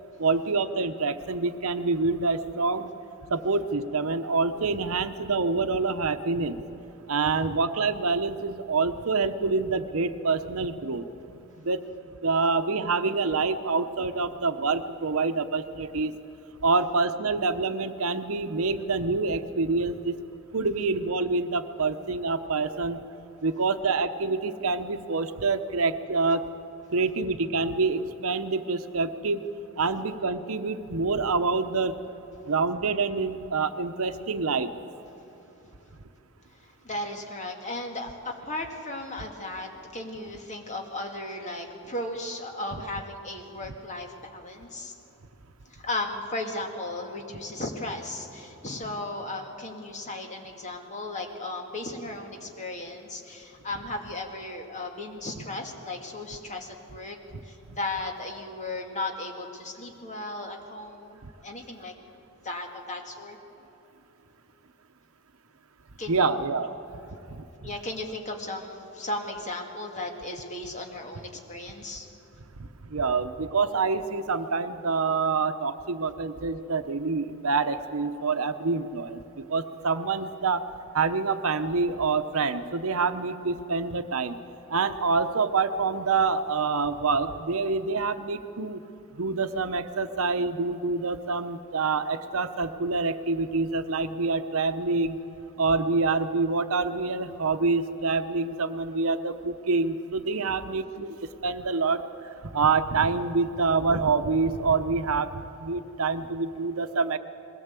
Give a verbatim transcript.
quality of the interaction, which can be build a strong support system and also enhance the overall happiness. And work life balance is also helpful in the great personal growth. With the, we having a life outside of the work provide opportunities or personal development can be make the new experience. This could be involved in the pursuing a passion because the activities can be foster correct, uh, creativity, can be expand the perspective and we contribute more about the rounded and uh, interesting life. That is correct. And apart from that, can you think of other like pros of having a work-life balance? Um, for example, reduces stress. So, um, can you cite an example, like um, based on your own experience? Um, have you ever uh, been stressed, like so stressed at work that you were not able to sleep well at home? Anything like that of that sort? Can Yeah, yeah. Yeah, can you think of some some example that is based on your own experience? Yeah, because I see sometimes the toxic work culture is the really bad experience for every employee because someone is the having a family or friend, so they have need to spend the time, and also apart from the uh, work, they they have need to do the some exercise, do do the some uh, extra circular activities as like we are traveling or we are we what are we are hobbies traveling someone we are the cooking, so they have need to spend a lot uh, time with our hobbies or we have need time to do the some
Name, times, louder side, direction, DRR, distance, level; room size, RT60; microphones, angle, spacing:
voice 1, 0.2-2.9 3.3-6.6 7.1-11.0 11.6-11.8 12.2-16.2 16.6-20.2 20.5-23.0 23.4-26.4 26.9-29.4 29.8-32.0 32.5-34.7 66.1-66.8 67.3-67.7 72.6-80.6 80.9-84.4 84.7-88.8 89.1-95.2 95.6-102.0 102.5-107.2, right 4 dB, 70° right, 9 dB, 0.9 m, -26 dB
voice 2, 36.6-44.9 45.7-57.2 57.4-61.9 62.4-63.4 66.0-66.2 67.6-72.1, left 2 dB, 35° left, 2 dB, 2.2 m, -36 dB
21.5 x 17.0 x 8.3 m, 3.0 s
head